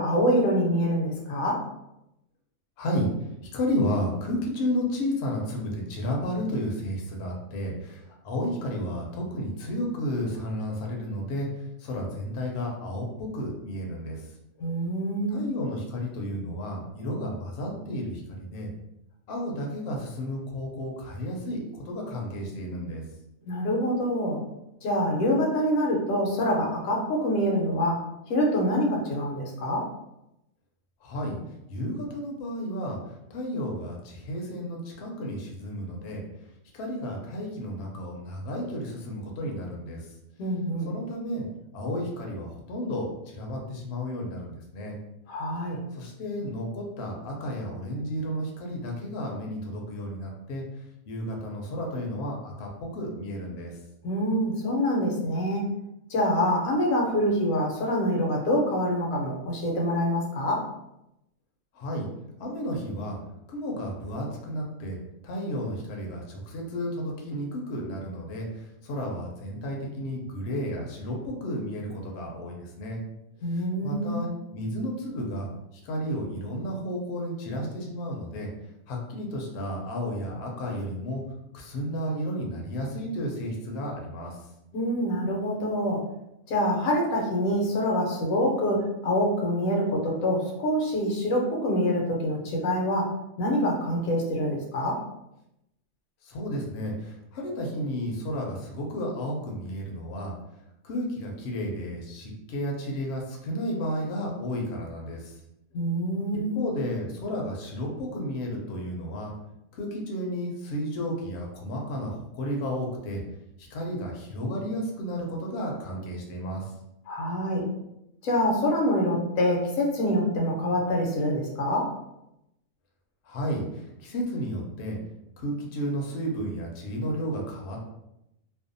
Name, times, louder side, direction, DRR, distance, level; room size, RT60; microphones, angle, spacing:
voice 1, 0.0-1.6 14.6-15.4 23.5-24.4 24.8-28.0 28.3-29.9 40.4-40.9 45.3-45.8 54.0-55.7 56.1-60.7 73.4-74.2 84.7-86.0 86.5-93.1 93.4-95.0 105.7-106.6 117.1-117.6 118.2-121.9, equal, 80° left, -1 dB, 1.1 m, -25 dB
voice 2, 2.8-11.5 11.8-14.3 15.3-18.7 19.3-21.6 21.8-23.0 31.0-31.4 31.7-36.2 36.7-40.1 40.8-41.4 41.7-44.9 45.9-50.6 51.1-53.8 61.7-62.1 62.4-63.2 63.5-65.0 65.2-73.0 73.5-78.5 78.9-81.2 81.5-84.4 96.2-100.3 100.8-105.3 106.5-109.3 109.7-113.2 113.6-116.7 123.2-125.0 125.4-127.8, equal, 60° left, 0 dB, 0.7 m, -32 dB
2.6 x 2.1 x 2.5 m, 0.86 s
omnidirectional pair, 1.4 m